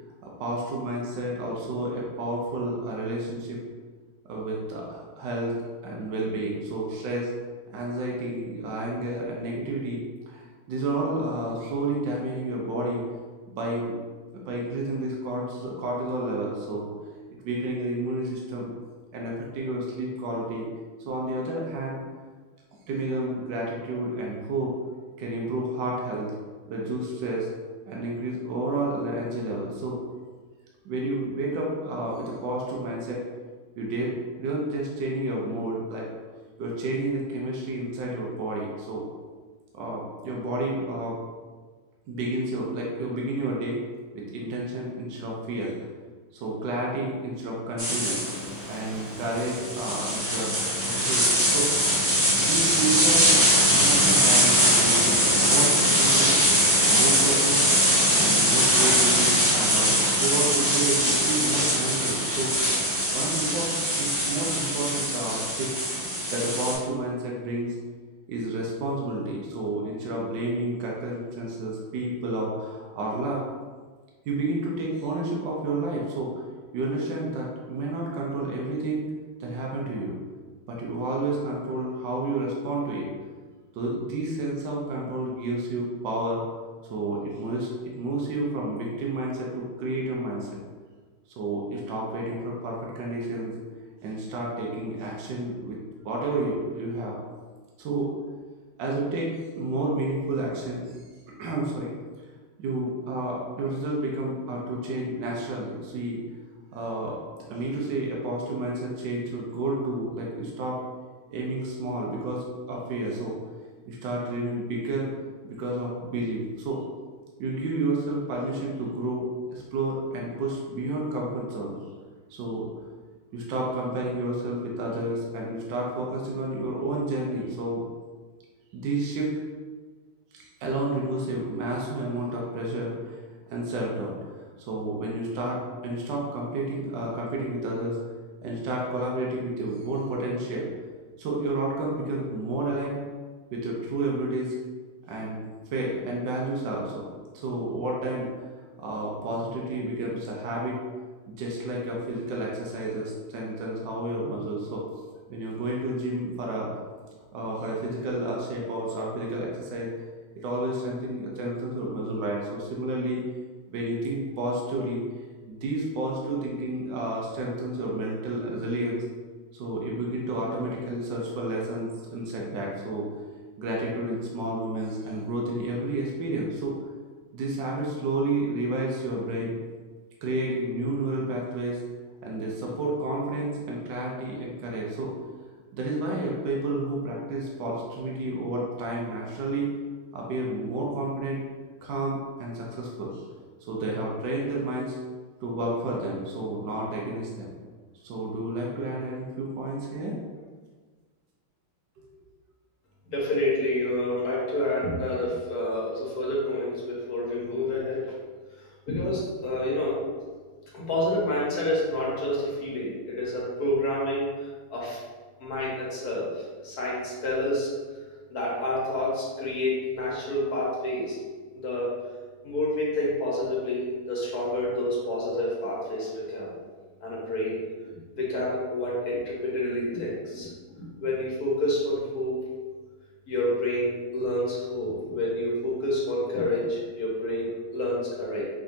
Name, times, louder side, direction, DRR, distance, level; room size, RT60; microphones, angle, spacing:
voice 1, 0.2-3.6 4.2-5.5 5.8-7.3 7.7-13.1 13.5-14.0 14.3-16.9 17.4-18.7 19.1-20.7 21.1-22.0 22.9-24.7 25.2-26.4 26.7-27.5 27.9-30.0 30.8-33.3 33.8-36.1 36.6-39.0 39.7-41.2 42.1-43.8 44.1-45.7 46.3-48.2 48.7-50.5 50.8-51.7 52.3-56.4 56.9-57.6 58.2-62.5 63.1-65.7 66.3-67.8 68.3-73.4 74.3-76.3 76.7-79.1 79.4-80.1 80.7-83.1 83.7-86.4 86.9-90.6 91.4-93.6 94.0-95.8 96.0-97.2 97.8-98.1 98.8-100.9 101.3-101.9 102.6-106.2 106.7-107.2 107.5-110.8 111.3-113.4 113.9-115.1 115.4-116.8 117.4-121.8 122.3-122.7 123.3-127.8 128.7-129.4 130.3-133.2 133.5-134.2 134.6-138.0 138.4-140.7 141.2-143.0 143.5-144.5 145.1-145.4 145.7-147.1 147.3-148.3 148.8-150.8 151.3-154.8 155.3-156.7 157.3-159.9 160.4-163.2 163.7-165.0 165.5-169.0 169.5-173.1 173.6-176.8 177.3-179.5 180.2-181.8 182.2-185.1 185.7-189.7 190.1-191.4 191.8-193.2 193.7-195.0 195.4-197.5 198.0-200.2 202.0-202.1, right 2 dB, 70° right, -2 dB, 1.3 m, -30 dB
sound 1, 47.8-66.7, equal, 10° right, 1.0 m, -22 dB
voice 2, 203.1-208.0 208.9-210.0 210.7-215.0 215.4-217.7 218.3-221.2 221.5-221.9 222.4-226.5 227.0-227.6 228.1-230.5 230.8-232.4 233.3-238.4, left 1 dB, 55° left, -5 dB, 1.4 m, -28 dB
5.0 x 3.3 x 2.7 m, 1.4 s
omnidirectional pair, 2.2 m